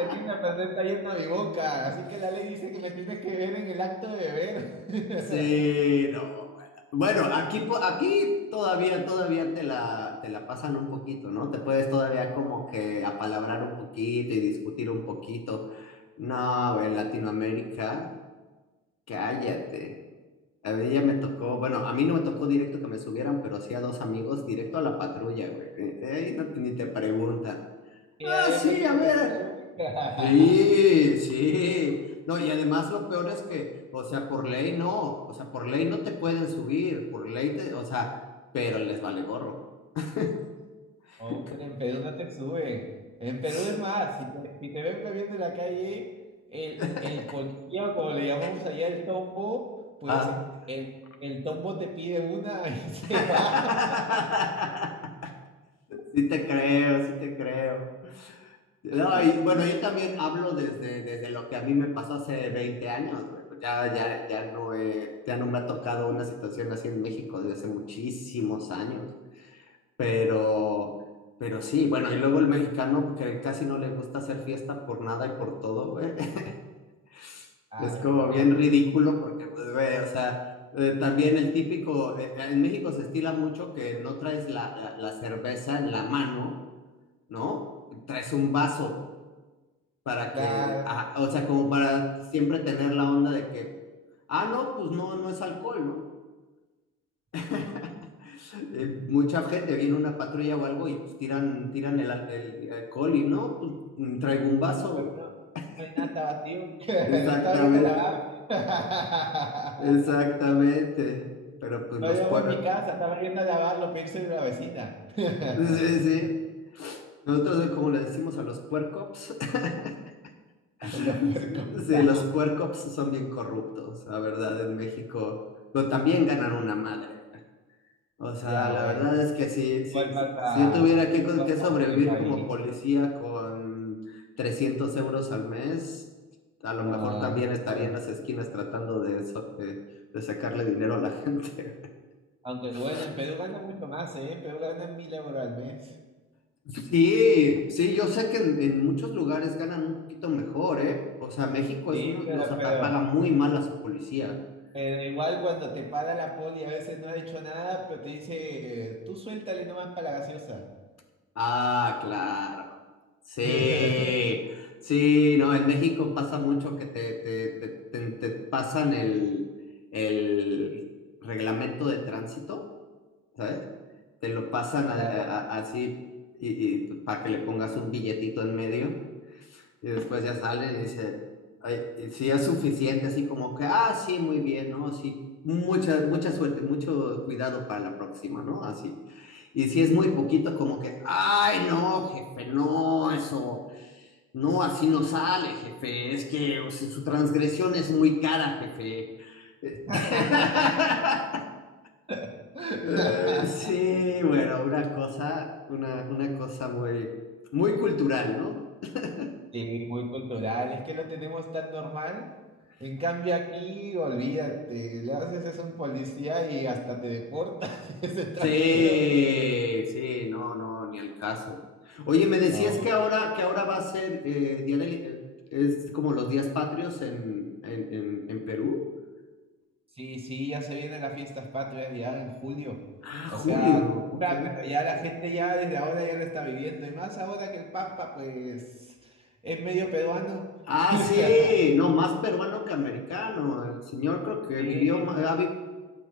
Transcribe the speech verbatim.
China me está yendo de boca, así que la ley dice que me tienes que ver en el acto de beber. Sí, no. Bueno, aquí, aquí todavía, todavía te la, te la pasan un poquito, ¿no? Te puedes todavía como que apalabrar un poquito y discutir un poquito. No, en Latinoamérica, cállate. A mí ya me tocó, bueno, a mí no me tocó directo que me subieran, pero sí a dos amigos directo a la patrulla, güey. Ahí no ni te preguntan. Ah, sí, a ver. Sí, sí. No, y además lo peor es que, o sea, por ley no, o sea, por ley no te pueden subir, por ley, te, o sea, pero les vale gorro. Oh, pero en Perú no te sube. En Perú es más, si te, si te ven bebiendo en la calle, el, el policía, como le llamamos allá, el tombo, pues ah. el, el tombo te pide una y se va. Sí te creo, sí te creo. No, y bueno, yo también hablo desde, desde lo que a mí me pasó hace veinte años, ya, ya, ya, no he, ya no me ha tocado una situación así en México desde hace muchísimos años, pero, pero sí, bueno, y luego el mexicano que casi no le gusta hacer fiesta por nada y por todo, güey. Ah, es como bien ridículo porque, pues, güey, o sea, eh, también el típico, eh, en México se estila mucho que no traes la, la, la cerveza en la mano, ¿no? Traes un vaso para que, ah, o sea, como para siempre tener la onda de que, ah, no, pues no, no es alcohol, ¿no? Mucha gente viene una patrulla o algo y pues tiran, tiran el, el alcohol y no, pues traigo un vaso. Exactamente. Exactamente. Pero pues no, los yo en mi casa estaba viendo a lavar los piensos de la vecina. Sí, sí. Nosotros, como le decimos a los puercops, sí, los puercops son bien corruptos, la verdad, en México, pero también ganan una madre. O sea, la verdad es que si, si, si yo tuviera que, que sobrevivir como policía con trescientos euros al mes, a lo mejor también estaría en las esquinas tratando de, de, de sacarle dinero a la gente. Aunque bueno, en Perú ganan mucho más, ¿eh? En Perú ganan mil euros al mes. Sí, sí, yo sé que en, en muchos lugares ganan un poquito mejor, ¿eh? O sea, México sí, es un, pero, o sea, pero, paga muy mal a su policía. Pero igual cuando te para la poli a veces no ha hecho nada, pero te dice, tú suéltale nomás para la gaseosa. Ah, claro. Sí, sí, no, en México pasa mucho que te, te, te, te, te pasan el, el reglamento de tránsito, ¿sabes? Te lo pasan a, a, así... Y, y para que le pongas un billetito en medio y después ya sale y dice, ay, si es suficiente, así como que, ah, sí, muy bien, ¿no? Sí, mucha, mucha suerte, mucho cuidado para la próxima, ¿no? Así. Y si es muy poquito, como que, ay, no, jefe, no, eso, no, así no sale, jefe, es que o sea, su transgresión es muy cara, jefe. Sí, bueno, una cosa, una, una cosa muy, muy cultural, ¿no? Sí, muy cultural, es que lo tenemos tan normal. En cambio aquí, olvídate, le haces eso a un policía y hasta te deporta. Sí, sí, no, no, ni al caso. Oye, me decías no. que ahora que ahora va a ser eh, día de, es como los días patrios en, en, en, en Perú. Sí, sí, ya se vienen las fiestas patrias ya en julio. Ah, o sea, julio. Claro, ya la gente ya desde ahora ya lo está viviendo. Y más ahora que el Papa, pues, es medio peruano. Ah, sí, no, más peruano que americano. El señor creo que sí. vivió,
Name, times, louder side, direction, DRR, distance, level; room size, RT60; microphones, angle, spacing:
voice 1, 0.0-5.6 28.2-30.5 41.2-42.9 43.2-46.1 46.5-49.7 50.0-50.2 50.7-50.9 51.2-53.6 54.1-54.4 58.9-59.2 77.7-78.4 90.3-90.8 104.9-105.3 105.8-108.2 108.5-109.9 112.0-115.8 120.8-122.2 128.4-129.0 129.9-130.9 131.4-132.4 136.8-137.4 137.7-137.9 142.4-145.9 151.9-152.9 154.7-160.6 163.4-164.3 175.0-175.3 190.1-190.3 199.9-200.7 202.1-202.3 202.5-203.7 204.3-204.4 209.5-212.3 212.8-219.0 222.5-222.8 230.0-232.8 233.3-233.9 234.2-238.6 239.0-239.1 239.4-240.5 240.8-241.5 244.6-245.2, right 1 dB, 15° right, 1 dB, 1.1 m, -31 dB
voice 2, 5.3-18.1 19.1-19.9 20.6-27.6 28.2-29.4 30.2-32.0 32.3-38.1 38.5-39.6 40.0-40.4 41.1-41.6 43.5-43.7 46.8-47.1 50.1-50.3 53.0-55.3 55.9-58.6 58.8-69.1 69.4-69.5 70.0-70.9 71.4-76.5 77.1-77.5 77.8-80.4 80.7-86.6 87.3-87.6 87.9-89.0 90.1-93.7 94.3-96.0 97.3-97.9 98.2-105.1 105.5-106.1 107.1-108.1 109.8-112.6 115.5-116.3 116.7-120.0 120.8-125.4 125.7-127.2 128.2-130.1 130.6-136.0 136.6-139.8 140.1-141.7 142.7-143.0 146.7-154.4 161.4-162.7 163.3-169.4 169.9-170.8 171.2-172.6 173.4-173.7 174.2-175.9 176.3-179.0 179.5-181.2 181.6-185.2 185.4-194.0 194.3-201.4 202.8-207.1 207.5-209.3 218.4-221.6 221.9-225.2 225.5-228.8 233.0-234.0 234.3-234.5 240.7-245.5, left 5 dB, 45° left, 5 dB, 0.7 m, -27 dB
8.2 x 3.1 x 5.3 m, 1.2 s
figure-of-eight pair, 40°, 38 cm